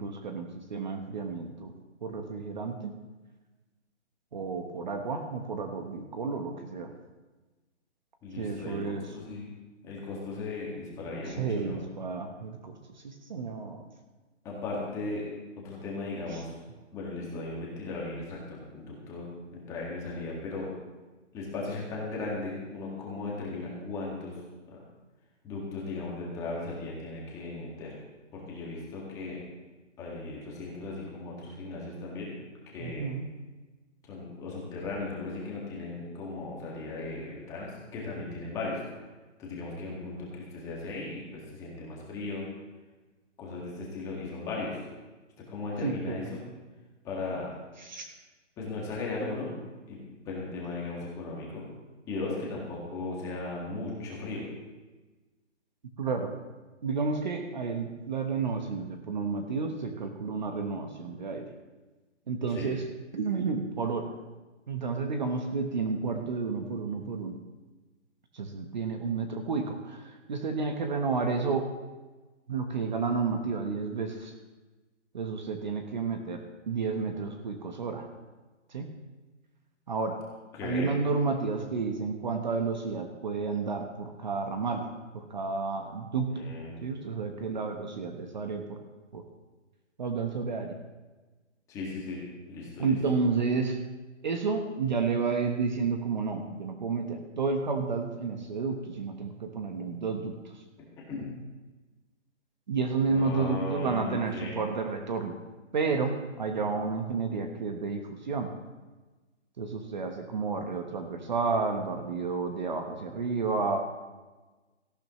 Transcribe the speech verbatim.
buscar un sistema de enfriamiento por refrigerante o por agua o por agua glicol o lo que sea. Que Listo, y eso el es, costo sí, el costo se dispararía se mucho, ¿no? dispara el costo. Sí, señor. Aparte, otro tema, digamos, bueno, listo, hay un ventilador y un extractor, conducto, entrada y de salida, pero el espacio es tan grande, uno cómo determina cuántos ah, ductos, digamos, de entrada y salida tiene que meter. Porque yo he visto que hay recintos, así como otros gimnasios también, que Ujú. son o subterráneos, algo así que no tienen como salida de ventanas, que también tienen varios. Entonces digamos que hay un punto que usted se hace ahí y pues se siente más frío, cosas de este estilo, y son varios. ¿Usted cómo Sí, determina claro. eso? Para, pues no exagerar uno, y, pero en tema, digamos, económico. Y dos, que tampoco sea mucho frío. Claro. Digamos que hay las renovaciones de por normativos, se calcula una renovación de aire. Sí, Entonces, por hora. Entonces, digamos que tiene un cuarto de uno por uno por uno. Entonces, tiene un metro cúbico. Y usted tiene que renovar eso, lo que diga la normativa, diez veces. Entonces, usted tiene que meter diez metros cúbicos hora. ¿Sí? Ahora, ok, hay unas normativas que dicen cuánta velocidad puede andar por cada ramal, por cada ducto. mm, ¿Sí? Usted sabe que la velocidad es área por, por caudal sobre área. sí, sí, sí, listo, listo. Entonces, eso ya le va a ir diciendo como no, yo no puedo meter todo el caudal en ese ducto, sino tengo que ponerlo en dos ductos. Y esos mismos dos ductos van a Ah, tener ok, soporte de retorno, pero allá va una ingeniería que es de difusión. Entonces usted hace como barrido transversal, barrido de abajo hacia arriba,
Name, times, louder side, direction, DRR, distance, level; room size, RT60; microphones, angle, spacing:
voice 1, 0.0-1.7 2.0-2.9 4.3-6.9 8.4-9.1 11.3-13.8 16.3-16.4 32.8-33.3 45.8-46.2 47.8-48.1 56.0-56.3 56.8-61.5 62.3-62.8 63.1-64.1 64.7-67.4 68.3-71.7 72.5-74.3 75.1-78.1 78.7-78.9 79.9-80.2 80.6-84.9 85.1-86.5 86.8-88.8 89.1-89.2 90.0-90.8 92.8-93.8 94.2-100.6 102.7-105.4 105.7-108.5 109.6-113.8, right 4 dB, 40° right, 4 dB, 1.2 m, -31 dB
voice 2, 8.2-8.8 9.1-9.4 9.8-11.8 14.4-15.2 15.6-16.6 16.9-20.7 21.3-24.3 24.7-24.8 25.4-27.9 28.3-29.4 30.0-32.3 32.7-33.1 34.1-38.8 39.4-42.5 43.4-44.8 45.5-46.4 47.0-47.5 48.6-49.5 49.9-50.0 50.2-51.7 52.1-54.4 62.6-62.7 80.5-80.9 86.3-86.8 91.7-92.2 92.5-93.0 101.1-101.3 103.1-104.6, left 3 dB, 10° left, -4 dB, 1.7 m, -37 dB
18.0 x 14.0 x 3.1 m, 1.2 s
hypercardioid pair, 165°, 37 cm